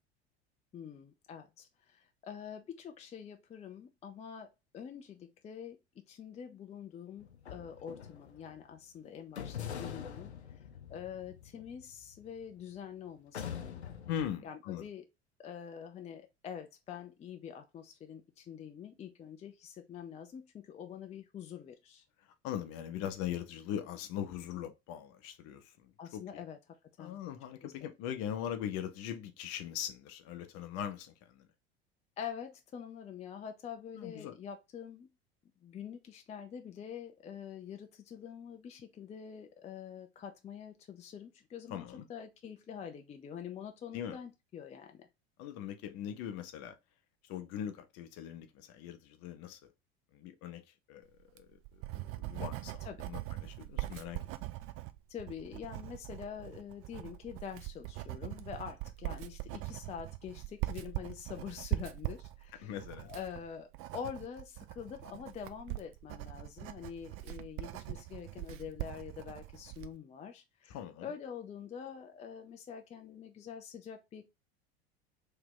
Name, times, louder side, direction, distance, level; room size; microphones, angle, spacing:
voice 1, 0.7-5.8 6.1-10.3 10.6-10.7 10.9-13.9 14.4-15.0 15.4-22.0 26.0-26.6 27.0-27.2 27.6-27.9 32.2-35.1 35.6-41.8 42.1-45.1 52.8-53.1 55.1-62.7 63.1-70.8 71.0-74.3, left 8 dB, 20° left, 0.5 m, -46 dB
sound 1, 7.2-8.6 9.3-12.8 13.3-14.3, left 8 dB, 85° left, 0.5 m, -44 dB
voice 2, 14.1-14.9 22.2-26.4 27.0-31.5 33.9-34.3 41.7-42.1 43.9-44.2 45.4-46.8 47.2-49.7 50.1-50.6 50.9-51.1 51.3-54.2 62.6-63.1 70.7-71.1, left 10 dB, 50° left, 0.8 m, -41 dB
Writing, 51.2-70.0, right 18 dB, 45° right, 0.5 m, -42 dB
3.1 x 2.8 x 3.7 m
figure-of-eight pair, 75°, 32 cm